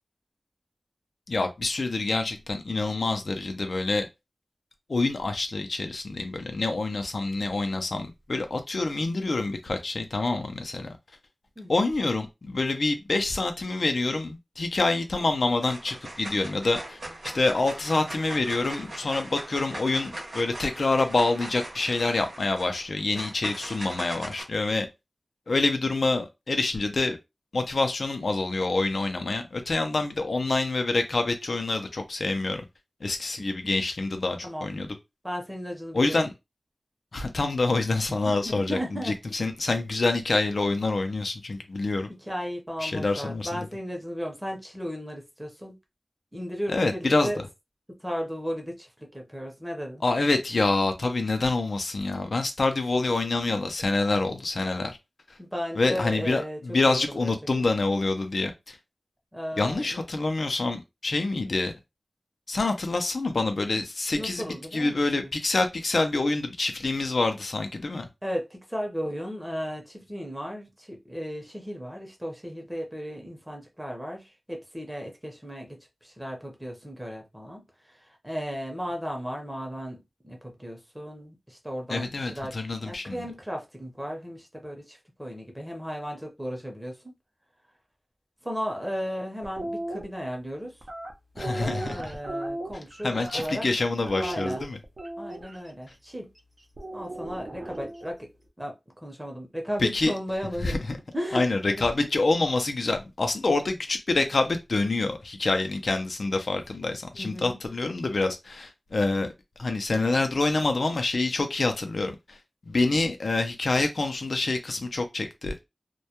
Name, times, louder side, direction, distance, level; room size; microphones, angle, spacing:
voice 1, 1.3-4.1 4.9-11.0 11.7-17.0 17.3-24.9 25.5-27.2 27.5-32.6 33.0-34.9 35.9-36.3 37.1-38.8 39.0-42.1 42.8-43.5 46.7-47.3 50.0-55.0 55.8-58.8 59.6-61.7 62.5-64.4 64.7-68.1 81.9-83.2 91.4-92.0 93.0-94.8 99.8-100.1 100.6-101.0 101.3-109.3 109.6-112.2 112.7-115.5, left 3 dB, 70° left, 0.4 m, -26 dB
voice 2, 11.6-11.9 33.4-33.5 34.4-34.7 35.2-36.3 38.1-39.2 42.1-45.8 46.3-47.4 48.0-50.0 55.4-57.3 59.3-60.0 61.4-61.6 64.1-65.0 68.2-87.1 88.4-90.8 91.3-93.7 94.2-94.6 95.2-96.3 96.9-98.2 98.6-98.7 99.0-102.1 107.1-107.6, equal, 10° right, 0.7 m, -35 dB
sound 1, 15.0-15.3 15.6-24.4, right 1 dB, 85° right, 0.8 m, -40 dB
sound 2, 89.4-90.0 90.8-93.7 94.1-95.6 96.8-98.1, right 1 dB, 60° right, 0.6 m, -36 dB
2.2 x 2.1 x 2.8 m
wide cardioid pair, 80°, 0 cm